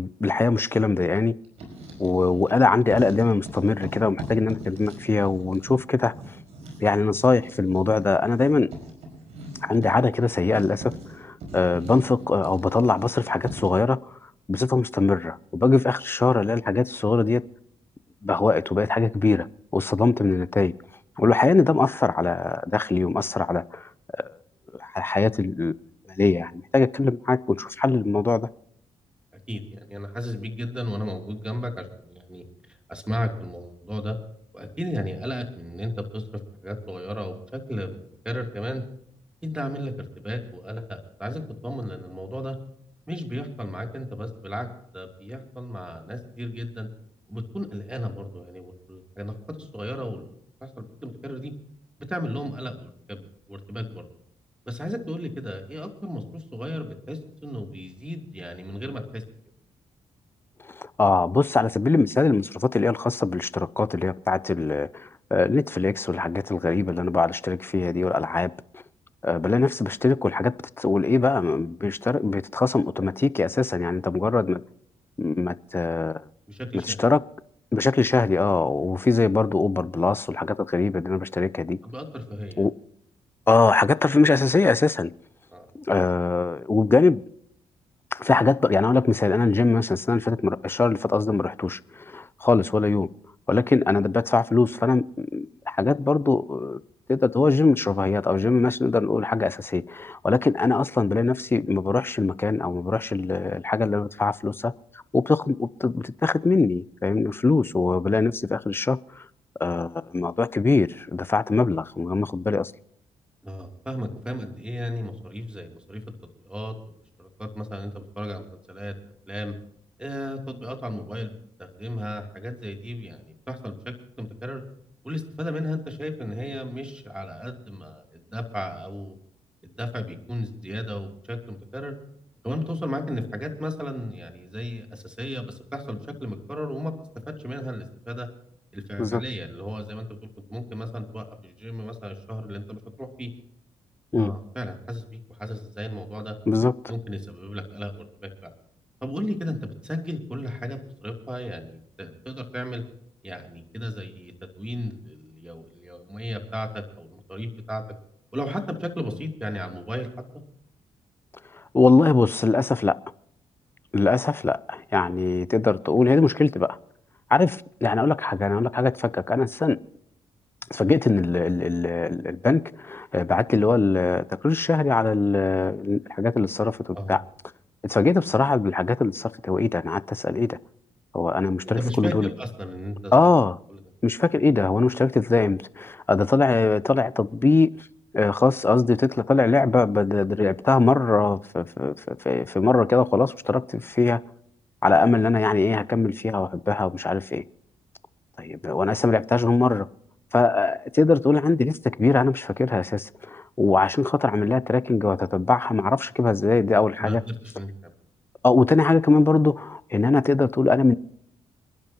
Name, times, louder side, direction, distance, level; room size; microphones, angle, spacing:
voice 1, 0.0-1.3 2.0-6.1 6.8-8.7 9.6-14.0 14.5-17.4 18.2-19.5 19.7-20.7 21.2-23.8 24.7-25.7 26.1-28.5 60.7-68.8 69.2-74.6 75.2-76.2 76.8-77.2 77.7-81.8 82.6-82.7 83.5-85.1 85.7-87.2 88.1-93.1 93.5-96.8 97.1-104.7 105.1-109.2 109.6-112.7 139.0-139.2 144.1-144.3 146.5-146.7 161.7-162.9 163.9-166.8 167.3-169.8 170.7-177.2 177.8-180.6 181.1-182.3 183.1-183.6 184.0-187.7 188.1-194.2 194.8-197.4 198.4-199.9 200.3-207.2 208.4-210.9, left 3 dB, 20° left, 0.5 m, -22 dB
Writing, 1.4-2.6 2.9-13.8, right 1 dB, 75° right, 5.0 m, -40 dB
voice 2, 29.5-32.4 32.9-34.2 34.5-38.8 39.4-42.6 43.1-44.7 44.9-46.9 47.3-50.3 50.6-51.5 52.1-54.1 54.7-59.2 76.5-77.0 81.8-82.7 85.5-85.7 113.4-116.7 117.2-118.9 119.3-119.5 120.0-121.3 121.6-124.6 125.0-129.2 129.6-131.9 132.4-136.9 137.3-138.3 138.7-143.3 144.2-146.4 146.9-148.5 149.0-152.8 153.2-157.8 158.3-160.1 176.9-177.2 181.6-183.1 183.7-183.8 207.0-207.9, left 1 dB, 10° right, 3.0 m, -34 dB
28.0 x 10.5 x 2.9 m
cardioid pair, 75°, 11 cm